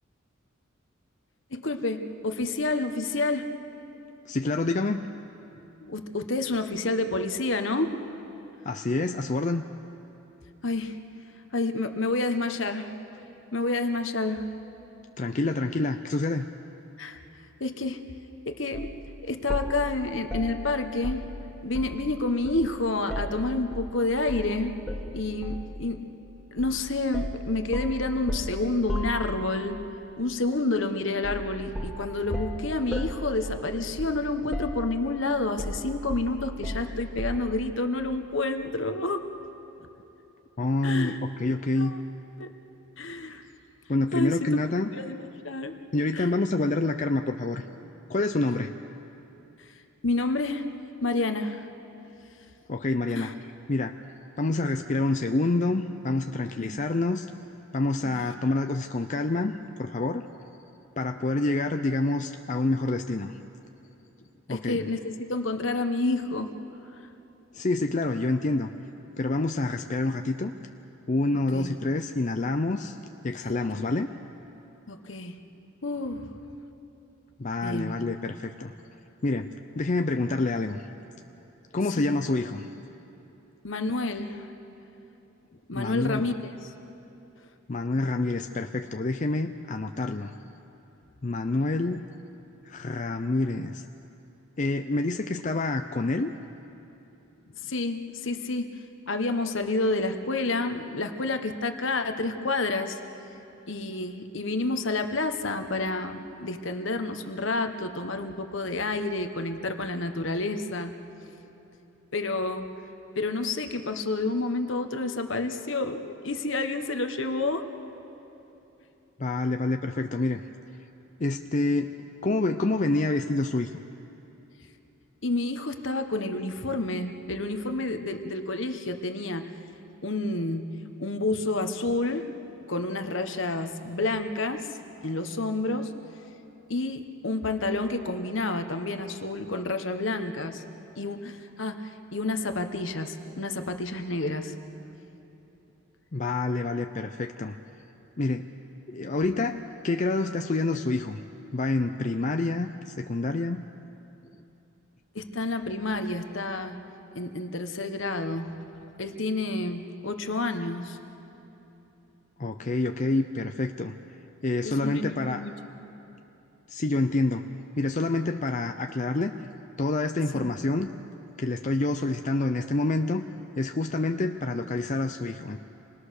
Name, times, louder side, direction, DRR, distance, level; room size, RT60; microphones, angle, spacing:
voice 1, 1.5-3.4 5.8-8.0 10.6-11.0 11.5-12.9 13.5-14.5 17.0-17.2 17.6-18.0 18.4-18.9 19.2-21.3 21.6-24.7 25.1-26.0 26.5-29.8 30.2-39.2 40.8-41.2 41.8-42.0 42.4-42.5 43.0-43.4 44.1-44.6 44.9-45.7 46.1-46.3 50.0-50.6 51.0-51.7 53.1-53.3 56.6-56.7 58.0-58.2 64.5-66.5 71.5-71.8 74.9-75.4 75.8-76.3 77.6-77.9 82.0-82.2 83.6-84.4 85.7-86.3 86.6-86.7 97.6-98.7 99.1-103.0 103.7-110.9 112.1-112.7 113.1-117.7 125.2-129.5 130.0-130.7 131.0-132.2 132.7-134.7 135.0-135.9 136.7-140.6 141.0-144.5 155.1-156.8 157.1-158.5 159.0-161.0 164.6-165.5 165.8-165.9 170.3-170.5, left 2 dB, 65° left, 7 dB, 1.2 m, -29 dB
voice 2, 4.3-5.0 8.6-9.6 15.2-16.5 40.6-41.9 43.9-44.9 45.9-47.6 48.1-48.7 52.7-53.3 53.7-54.0 54.4-57.3 57.7-60.3 61.0-63.3 64.5-64.8 67.5-68.7 69.2-70.5 71.1-73.0 73.2-74.1 77.4-78.7 79.2-80.8 81.7-82.7 85.7-86.3 87.7-90.3 91.2-92.0 92.7-93.8 94.6-96.3 119.2-120.4 121.2-121.9 122.2-123.7 146.1-147.6 148.2-148.5 148.9-151.2 151.5-153.6 162.4-163.9 164.4-165.4 166.7-169.3 169.8-170.9 171.4-173.2 173.6-175.6, left 2 dB, 35° left, 6 dB, 0.6 m, -27 dB
sound 1, 18.7-19.0 19.5-22.1 22.4-23.9 24.3-24.5 24.9-25.8 26.6-26.8 27.1-29.7 31.2-31.5 31.7-34.3 34.5-35.1 35.6-37.6, left 1 dB, ahead, 1.8 m, -35 dB
27.5 x 20.0 x 6.5 m, 2.9 s
head